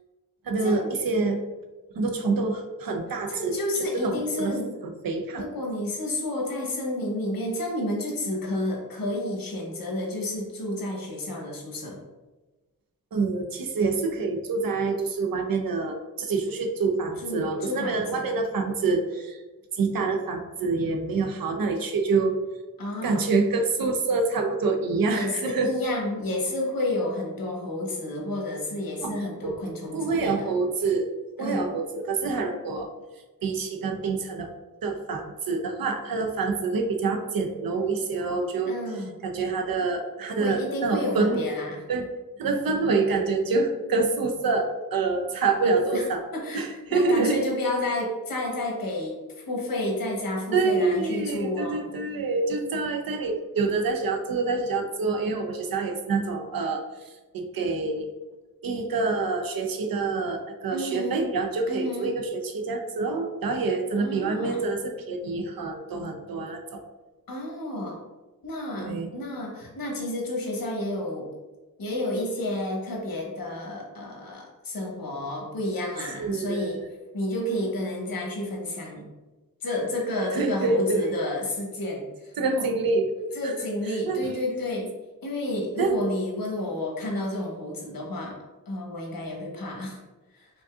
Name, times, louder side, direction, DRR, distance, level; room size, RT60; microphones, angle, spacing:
voice 1, 0.5-1.4 2.0-3.6 3.9-4.5 5.0-5.4 13.1-19.4 19.7-22.4 23.0-25.7 29.0-29.6 29.9-31.1 31.4-32.9 33.4-34.5 34.8-38.7 39.2-41.5 41.9-42.1 42.4-46.3 46.5-47.4 50.5-58.1 58.6-66.8 68.8-69.1 76.2-76.9 80.3-81.2 82.4-83.1 84.1-84.3 85.8-86.0, right 3 dB, 80° right, 4 dB, 0.6 m, -26 dB
voice 2, 3.3-4.7 5.4-12.0 17.2-18.3 22.8-23.2 25.1-30.5 31.4-31.7 38.6-39.2 40.4-41.8 45.6-46.0 46.3-51.8 60.7-61.2 61.7-62.1 64.0-64.6 67.3-68.0 68.4-71.3 71.8-76.8 77.1-79.0 79.6-82.7 83.3-84.9 85.2-88.4 88.7-90.0 90.3-90.5, left 1 dB, 80° left, -1 dB, 1.1 m, -30 dB
5.0 x 2.6 x 2.4 m, 1.2 s
wide cardioid pair, 90°, 34 cm